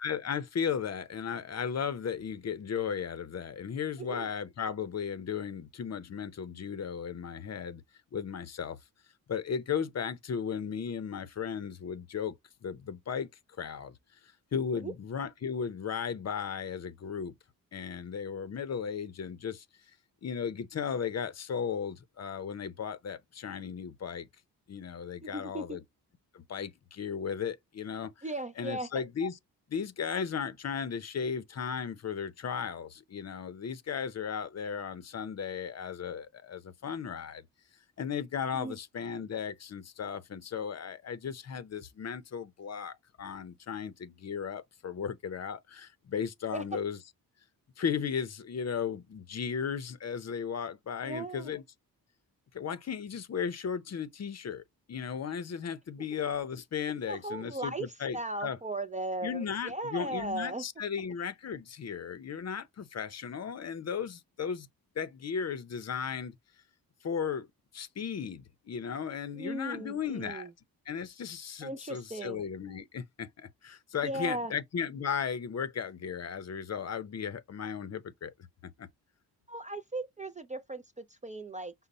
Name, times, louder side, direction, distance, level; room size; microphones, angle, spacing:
voice 1, 0.0-7.8 8.1-8.8 9.3-12.3 12.6-13.3 13.6-13.9 14.2-17.3 17.7-19.6 20.2-24.3 24.7-25.8 26.3-28.1 28.6-29.3 29.7-37.4 38.0-47.0 47.8-51.6 52.5-54.6 54.9-58.6 59.2-64.7 65.0-66.4 67.0-67.5 67.7-70.5 70.9-78.3 78.6-78.9, left 7 dB, 45° left, 0.6 m, -35 dB
voice 2, 25.2-25.8 28.2-29.0 38.5-38.8 46.5-46.8 51.0-51.6 57.1-60.6 69.4-70.5 71.6-72.4 74.0-74.5 79.5-81.7, right 2 dB, 20° right, 0.3 m, -37 dB
5.3 x 2.1 x 4.1 m
cardioid pair, 100°, 37 cm